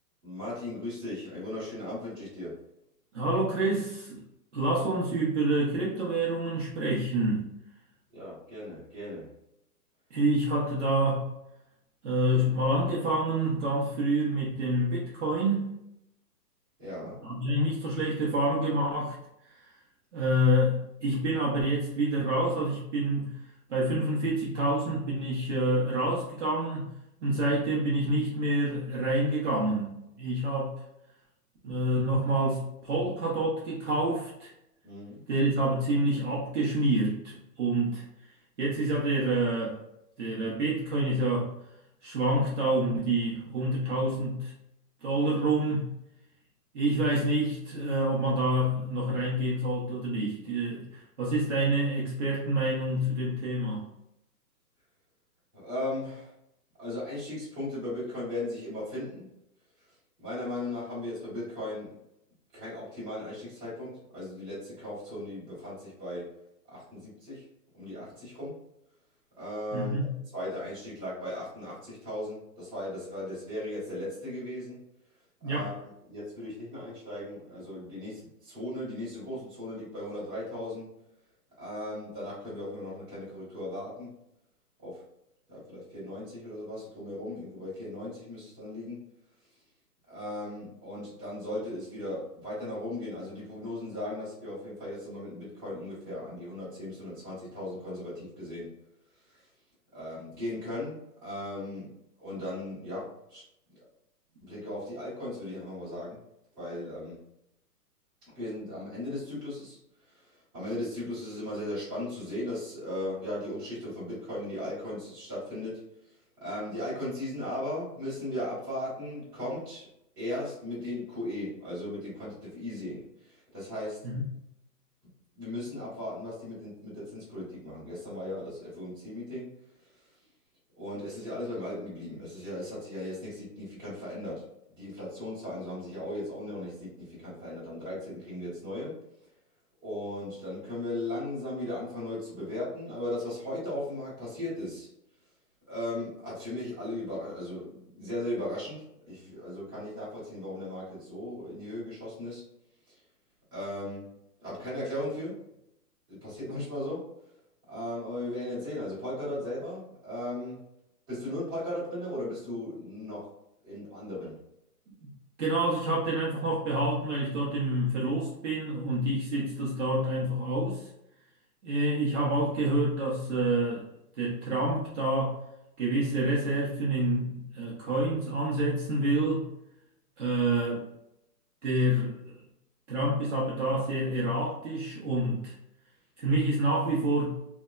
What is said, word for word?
Martin, grüß dich. Einen wunderschönen Abend wünsche ich dir. Hallo Chris, lass uns über äh, Kryptowährungen sprechen. Ja, gerne, gerne. Ich hatte da äh, mal angefangen, ganz früh mit dem Bitcoin. Ja, Habe ich nicht so schlechte Erfahrungen gemacht. Äh, Ich bin aber jetzt wieder raus. Also ich bin bei fünfundvierzigtausend bin ich äh, rausgegangen und seitdem bin ich nicht mehr reingegangen. Ich habe äh, nochmals Polkadot gekauft. mhm. Der ist aber ziemlich abgeschmiert. Und jetzt ist ja der, äh, der Bitcoin ist ja, schwankt da um die hunderttausend Dollar rum. Ich weiß nicht, äh, ob man da noch reingehen sollte oder nicht. Äh, was ist deine Expertenmeinung zu dem Thema? Ähm, also Einstiegspunkte bei Bitcoin werden sich immer finden. Meiner Meinung nach haben wir jetzt bei Bitcoin keinen optimalen Einstiegszeitpunkt. Also die letzte Kaufzone, die befand sich bei achtundsiebzig, um die achtzig rum. Ähm, der Mhm. zweite Einstieg lag bei achtundachtzigtausend. Das war, ja- das war, das wäre jetzt der letzte gewesen. Ähm, Ja, Jetzt würde ich nicht mehr einsteigen. Also die nächste Zone, die nächste große Zone liegt bei hundertdreitausend. Ähm, danach können wir auch immer noch eine kleine Korrektur erwarten. Auf ja, vielleicht vierundneunzig oder sowas drumherum. Irgendwo bei vierundneunzig müsste es dann liegen. Ähm, und dann sollte es wieder weiter nach oben gehen. Also die Prognosen sagen, dass wir auf jeden Fall jetzt nochmal mit Bitcoin ungefähr an die hundertzehn bis hundertzwanzigtausend konservativ gesehen ähm, gehen können. Ähm, und dann, ja, Blicke auf die Altcoins würde ich einfach mal sagen. Weil ähm, wir sind am Ende des Zykluses. Am Ende des Zyklus ist es immer sehr, sehr spannend zu sehen, dass äh, ja, die Umschichtung von Bitcoin in die Altcoins stattfindet. Ähm, die Altcoin-Season aber, müssen wir abwarten, kommt erst mit dem Q E, also mit dem Quantitative Easing. Das heißt, mhm. wir müssen abwarten, was die mit, den, mit der Zinspolitik machen. Gestern war ja das F O M C-Meeting und es ist ja alles beim Alten geblieben. Es ist ja, es hat sich ja jetzt nicht signifikant verändert. Die Inflationszahlen so haben sich ja auch jetzt auch noch nicht signifikant verändert. Am dreizehnten kriegen wir jetzt neue. Und dann können wir langsam wieder anfangen, neu zu bewerten. Aber das, was heute auf dem Markt passiert ist, ähm, hat für mich alle über, also sehr, sehr überraschend. Ich also kann nicht nachvollziehen, warum der Markt jetzt so in die Höhe geschossen ist. Ähm, habe keine Erklärung für. Das passiert manchmal so. Ähm, aber wir werden jetzt sehen. Also Polkadot selber. Ähm, bist du nur in Polkadot drin oder bist du noch in anderen? Genau, also ich habe den einfach noch behalten, weil ich dort im Verlust bin und ich sitze das dort einfach aus. Äh, Ich habe auch gehört, dass äh, der Trump da gewisse Reserven in äh, Coins ansetzen will. Äh, Der Trump ist aber da sehr erratisch und für mich ist nach wie vor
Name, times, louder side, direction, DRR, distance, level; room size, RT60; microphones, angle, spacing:
voice 1, 0.2-2.5 8.1-9.3 16.8-17.2 34.8-35.2 55.5-56.3 56.8-59.3 60.2-61.9 62.5-66.2 66.7-67.5 67.7-68.5 69.4-70.0 70.3-74.8 75.4-75.8 76.1-80.9 81.6-84.1 84.8-85.0 85.5-89.0 90.1-98.7 99.2-99.5 99.9-101.9 102.2-103.4 104.4-106.2 106.6-107.2 108.3-109.8 110.1-115.8 116.4-119.9 120.2-124.0 125.3-129.5 129.8-130.0 130.7-134.3 134.8-138.9 139.8-144.9 145.7-152.4 152.9-153.0 153.5-154.0 154.4-155.3 156.1-157.0 157.7-160.6 161.1-163.3 163.6-164.4, left 1 dB, 15° right, -12 dB, 1.0 m, -37 dB
voice 2, 3.1-4.2 4.5-7.5 10.1-11.3 12.0-15.7 17.2-19.2 20.1-23.3 23.7-26.9 27.2-30.8 31.6-34.5 35.3-38.0 38.6-39.8 40.2-41.5 42.0-44.5 45.0-45.9 46.7-53.9 69.7-70.1 75.4-75.7 124.0-124.2 165.0-165.1 165.4-170.9 171.6-173.8 174.2-175.3 175.8-179.5 180.2-180.8 181.6-182.3 182.9-185.5 186.2-187.4, right 1 dB, 45° right, -6 dB, 0.7 m, -27 dB
3.3 x 2.1 x 2.3 m, 0.82 s
hypercardioid pair, 170°, 48 cm